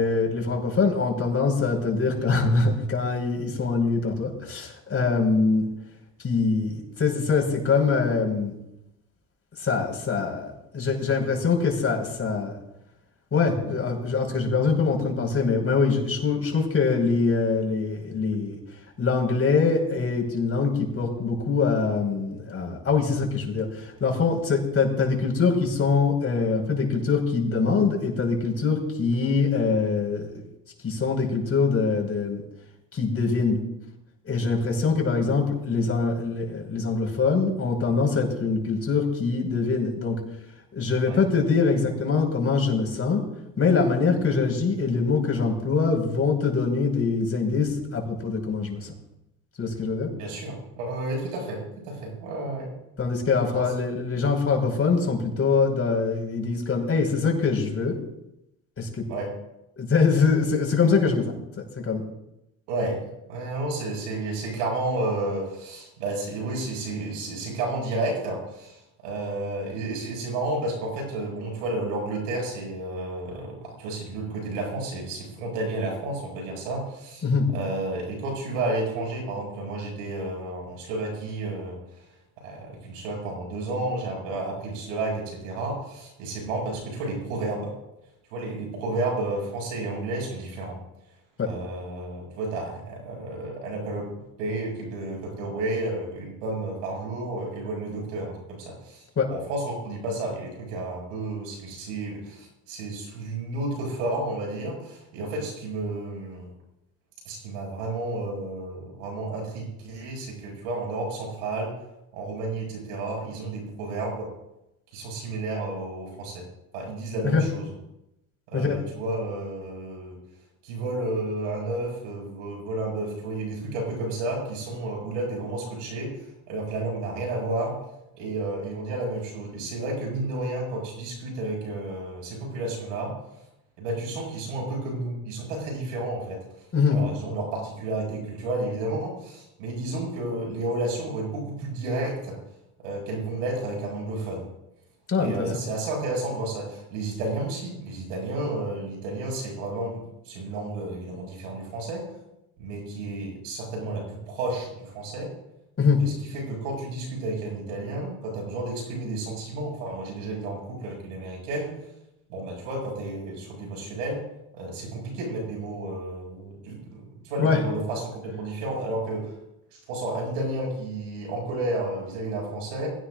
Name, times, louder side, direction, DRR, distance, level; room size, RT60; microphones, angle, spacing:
voice 1, 0.0-5.6 6.2-8.5 9.6-12.5 13.3-18.5 19.0-30.3 30.8-32.4 32.9-33.6 34.2-40.2 40.7-43.2 43.6-48.9 49.6-50.1 53.0-58.0 58.8-59.0 59.8-61.3 61.8-62.0 77.2-77.5 91.4-91.5 99.2-99.3 117.2-117.4 118.5-118.8 136.7-137.0 145.1-145.6 155.8-156.0 167.4-167.6, left 4 dB, 35° left, 1 dB, 5.5 m, -23 dB
voice 2, 50.1-52.7 53.5-53.6 59.1-59.3 62.7-63.0 63.3-82.1 82.4-87.7 88.3-90.8 91.4-106.5 107.2-111.7 112.1-114.3 114.9-116.4 116.7-117.7 118.5-120.2 120.6-127.8 128.1-133.1 133.8-136.4 136.9-142.3 142.8-144.4 145.2-149.9 150.2-152.0 152.6-155.3 156.0-161.7 162.3-164.2 164.5-169.3 169.7-172.9, right 2 dB, 90° right, 0 dB, 6.8 m, -31 dB
21.0 x 17.0 x 2.6 m, 0.88 s
supercardioid pair, 75°, 37 cm